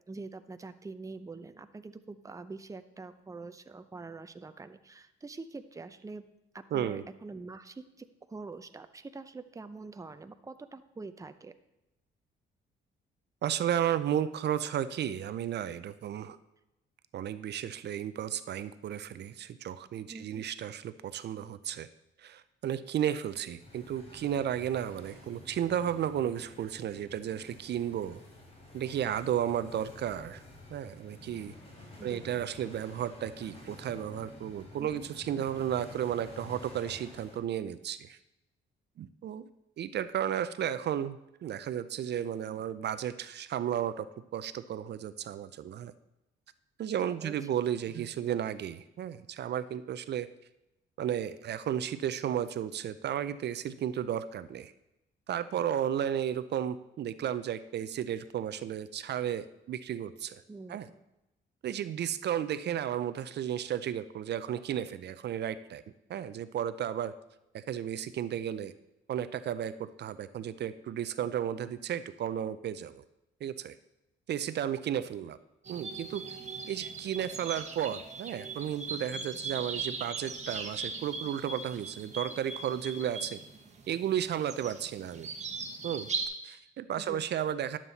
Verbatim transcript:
যেহেতু আপনার চাকরি নেই বললেন, আপনার কিন্তু খুব আ বেশি একটা খরচ অ করারও আসলে দরকার নেই। তো সেক্ষেত্রে আসলে আপনার হুম। এখন মাসিক যে খরচটা, সেটা আসলে কেমন ধরনের বা কতটা হয়ে থাকে? আসলে আমার মূল খরচ হয় কি? আমি না এরকম অনেক বেশি আসলে impulse buying করে ফেলি। সে যখনই যে হুম, হুম। জিনিসটা আসলে পছন্দ হচ্ছে, মানে কিনে ফেলছি। কিন্তু কিনার আগে না মানে কোন চিন্তা-ভাবনা কোন কিছু করছি না যে এটা যে আসলে কিনবো, এটা কি আদৌ আমার দরকার? হ্যাঁ? নাকি মানে হুম। এটার আসলে ব্যবহারটা কি? কোথায় ব্যবহার করব? কোন কিছু চিন্তা-ভাবনা না করে মানে একটা হঠকারী সিদ্ধান্ত নিয়ে নিচ্ছি। ও। এইটার কারণে আসলে এখন দেখা যাচ্ছে যে মানে আমার বাজেট সামলানোটা খুব কষ্টকর হয়ে যাচ্ছে আমার জন্য, হ্যাঁ? যেমন বুঝতে যদি পেরেছি। বলি যে কিছুদিন আগেই, হ্যাঁ? আচ্ছা আমার কিন্তু আসলে মানে এখন শীতের সময় চলছে। তো আমার কিন্তু এসির কিন্তু দরকার নেই। তারপরও অনলাইনে এরকম দেখলাম যে একটা এসির এরকম আসলে ছাড়ে বিক্রি করছে, হুম। হ্যাঁ? তো এই যে ডিসকাউন্ট দেখে না আমার মধ্যে আসলে জিনিসটা ট্রিগার করলো যে এখনই কিনে ফেলি। এখনই রাইট টাইম, হ্যাঁ? যে পরে তো আবার দেখা যাবে এসি কিনতে গেলে অনেক টাকা ব্যয় করতে হবে। এখন যেহেতু একটু ডিসকাউন্টের মধ্যে দিচ্ছে, একটু কম দামে পেয়ে যাবো। ঠিক আছে? তো এসিটা আমি কিনে ফেললাম। হুম? কিন্তু এই যে কিনে ফেলার পর, হ্যাঁ? এখন কিন্তু দেখা যাচ্ছে যে আমার এই যে বাজেটটা মাসের পুরোপুরি উল্টোপাল্টা হয়ে গেছে। দরকারি খরচ যেগুলো আছে, এগুলোই সামলাতে পারছি না আমি। হুম? এর পাশাপাশি বুঝতে আবার দেখা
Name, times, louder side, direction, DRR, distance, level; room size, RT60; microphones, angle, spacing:
voice 1, 0.1-6.2 6.5-11.5 20.1-20.4 32.0-32.4 34.8-35.1 46.9-47.4 60.5-61.0 87.0-87.3, right 3 dB, 15° right, 10 dB, 0.6 m, -45 dB
voice 2, 6.7-7.0 13.4-16.4 17.1-21.9 22.2-28.2 28.7-30.4 30.7-31.5 32.0-38.2 39.0-39.4 39.8-44.1 44.3-45.9 46.8-50.3 51.0-54.7 55.3-60.4 60.7-60.9 61.6-65.8 66.1-67.1 67.5-68.7 69.1-73.0 73.4-73.8 74.3-75.4 75.7-76.2 76.7-83.4 83.9-85.3 85.8-86.1 86.4-87.8, right 10 dB, 60° right, 14 dB, 0.5 m, -33 dB
sound 1, 23.6-37.4, left 1 dB, 30° left, 3.4 m, -50 dB
sound 2, 75.7-86.2, right 4 dB, 35° right, 1.3 m, -40 dB
11.0 x 7.4 x 4.1 m, 0.92 s
cardioid pair, 90°, 20 cm